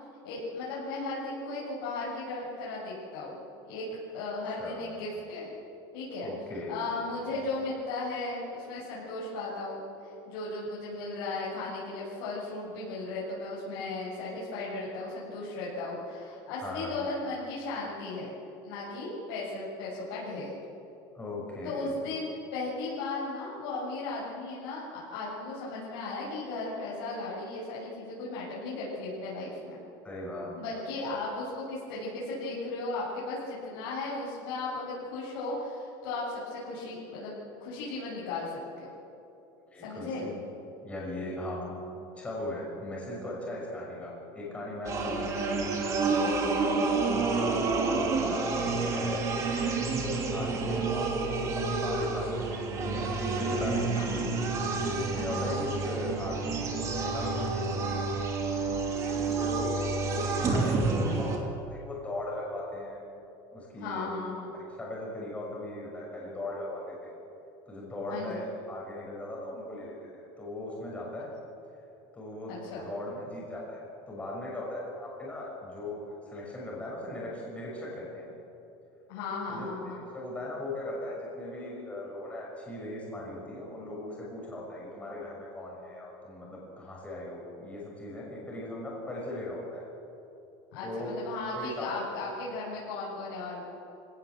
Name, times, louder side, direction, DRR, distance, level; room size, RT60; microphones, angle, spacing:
voice 1, 0.2-3.4 3.7-3.9 4.1-5.5 5.9-6.3 6.7-18.3 18.6-20.5 21.6-29.8 30.6-37.3 37.6-38.9 39.8-40.3 45.1-45.3 46.2-46.8 53.9-54.2 55.1-55.5 59.1-59.5 63.8-64.5 68.1-68.4 72.5-72.9 79.1-80.0 90.7-93.8, left 3 dB, 90° left, -8 dB, 7.9 m, -36 dB
voice 2, 6.2-6.8 7.3-7.5 16.6-16.9 21.1-22.0 30.0-30.6 39.7-40.4 40.8-41.8 42.2-45.4 47.3-54.0 55.1-58.1 59.4-63.0 63.5-64.1 64.5-67.1 67.7-70.1 70.4-71.3 72.1-76.0 76.3-78.3 79.5-79.8 80.1-89.8 90.8-91.1 91.6-91.9, left 1 dB, 10° left, -4 dB, 6.0 m, -38 dB
sound 1, 44.8-61.4, right 3 dB, 25° right, 2.8 m, -29 dB
26.5 x 17.5 x 7.7 m, 2.8 s
cardioid pair, 170°, 11 cm